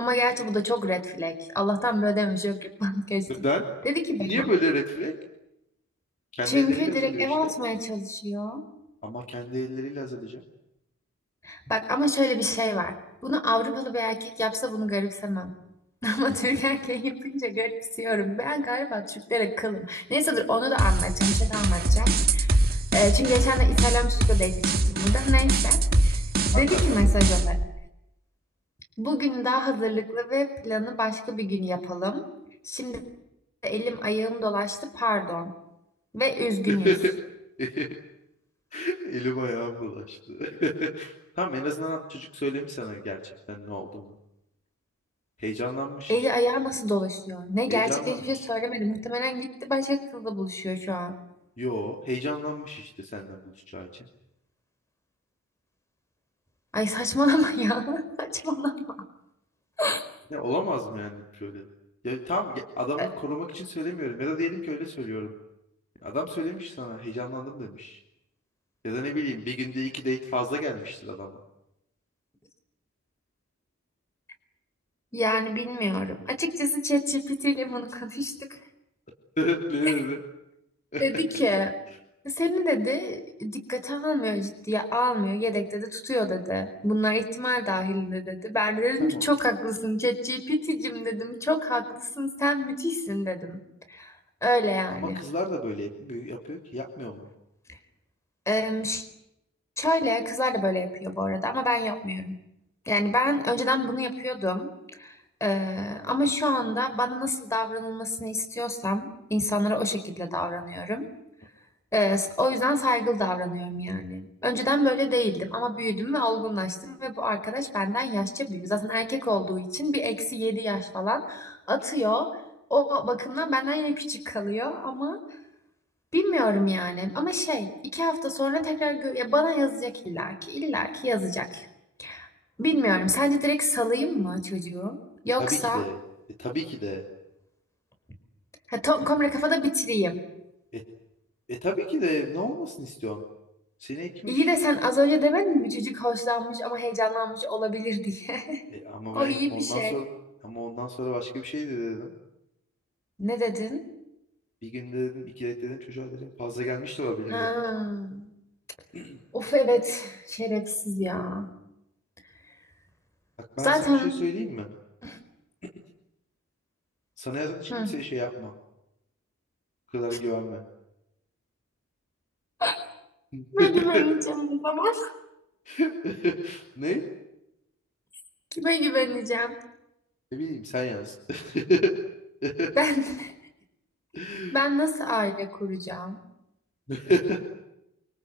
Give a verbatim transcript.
Ama gerçi bu da çok red flag. Allah'tan böyle dememiş, yok yok vazgeçtim. Neden? Dedi ki Niye bana böyle red flag? Kendi Çünkü elleriyle direkt hazırlıyor ev işte. atmaya çalışıyor. Ama kendi elleriyle hazırlayacak. Bak ama şöyle bir şey var. Bunu Avrupalı bir erkek yapsa bunu garipsemem. Ama Türk erkeği yapınca garipsiyorum. Ben galiba Türklere kılım. Neyse dur onu da anlatacağım. Bir şey anlatacağım. Ee, çünkü geçen de İtalyan çocukla date çıktık burada. Neyse. Dedi ki mesaj olarak. Bugün daha hazırlıklı ve planı başka bir gün yapalım. Şimdi elim ayağım dolaştı pardon. Ve üzgünüz. Elim ayağım dolaştı. Tamam en azından çocuk söylemiş sana gerçekten ne olduğunu. Heyecanlanmış. Eli ayağı nasıl dolaşıyor? Ne gerçekten hiçbir şey söylemedi. Muhtemelen gitti başka kızla buluşuyor şu an. Yo heyecanlanmış işte senden buluşacağı için. Ay saçmalama ya. Saçmalama. Ya olamaz mı yani şöyle? Ya tamam adamı korumak için söylemiyorum. Ya da diyelim ki öyle söylüyorum. Adam söylemiş sana heyecanlandım demiş. Ya da ne bileyim bir günde iki date fazla gelmiştir adama. Yani bilmiyorum. Açıkçası ChatGPT ile bunu konuştuk. Ne dedi? Dedi ki seni dedi dikkate almıyor, ciddiye almıyor, yedekte de tutuyor dedi. Bunlar ihtimal dahilinde dedi. Ben de dedim ki çok haklısın ChatGPT'cim dedim. Çok haklısın, sen müthişsin dedim. Öyle yani. Ama kızlar da böyle yapıyor ki yapmıyor mu? Ee, şöyle kızlar da böyle yapıyor bu arada ama ben yapmıyorum. Yani ben önceden bunu yapıyordum. Ee, ama şu anda bana nasıl davranılmasını istiyorsam insanlara o şekilde davranıyorum. Ee, o yüzden saygılı davranıyorum yani. Önceden böyle değildim ama büyüdüm ve olgunlaştım ve bu arkadaş benden yaşça büyük. Zaten erkek olduğu için bir eksi yedi yaş falan atıyor. O bakımdan benden yine küçük kalıyor ama bilmiyorum yani. Ama şey iki hafta sonra tekrar ya bana yazacak illaki, illaki yazacak. Bilmiyorum. Sence direkt salayım mı çocuğu? Yoksa tabii ki de. E, tabii ki de. Ha, tam kamera kafada bitireyim. E, e tabii ki de. Ne olmasını istiyorsun? Seni kim... İyi de sen az önce demedin mi çocuk hoşlanmış ama heyecanlanmış olabilir diye. E, ama o iyi bir şey. Sonra, ama ondan sonra başka bir şey de dedim. Ne dedin? Bir günde dedim, iki date dedim çocuğa dedim. Fazla gelmiş de olabilir. Of evet. Şerefsiz ya. Bak ben Zaten... sana bir şey söyleyeyim mi? Sana yazık hiç kimseye şey yapma. Bu kadar güvenme. Ne güveneceğim o zaman? Ne? Kime güveneceğim? Ne bileyim sen yaz. ben ben nasıl aile kuracağım?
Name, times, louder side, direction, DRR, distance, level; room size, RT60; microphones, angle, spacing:
voice 1, 0.0-3.3 3.8-4.5 6.5-8.6 11.4-13.0 13.2-15.5 16.0-24.6 24.9-27.7 29.0-32.2 32.6-33.0 33.6-35.5 36.1-36.9 46.1-51.1 56.7-58.8 59.8-60.0 63.0-63.1 75.1-78.6 81.0-81.7 82.2-93.6 93.9-94.1 94.4-95.2 98.5-99.0 99.8-102.3 102.9-104.7 105.0-105.1 105.4-111.1 111.9-122.3 122.7-125.2 126.1-131.7 132.0-132.3 132.6-135.0 135.2-135.8 138.7-140.2 144.3-148.6 149.1-150.0 153.2-153.8 157.3-158.3 159.3-161.5 163.6-164.1 165.0-165.2 167.7-167.9 172.6-172.7 173.5-175.1 178.6-179.5 182.8-183.3 184.5-186.2, left 1 dB, 15° left, 10 dB, 4.5 m, -27 dB
voice 2, 4.2-5.1 6.3-7.5 9.0-10.4 26.5-27.0 36.7-37.1 37.6-37.9 38.7-43.2 43.5-44.1 45.4-46.3 47.7-48.3 51.6-53.4 53.7-53.9 60.3-61.6 62.0-65.3 66.0-68.0 68.8-71.4 79.4-80.2 80.9-81.0 89.0-89.2 95.0-97.3 135.4-136.0 136.4-137.0 140.7-140.8 141.5-143.2 143.8-144.5 148.7-150.1 150.4-152.1 154.6-157.5 158.9-159.2 163.6-164.7 167.2-168.5 169.9-170.6 173.3-173.7 173.9-174.1 175.7-177.0 180.3-181.9 182.4-182.7 184.1-184.6 186.9-187.4, left 1 dB, 35° left, 3 dB, 3.2 m, -30 dB
sound 1, 20.8-27.6, right 1 dB, 45° right, 2.2 m, -22 dB
29.0 x 25.0 x 8.2 m, 0.84 s
head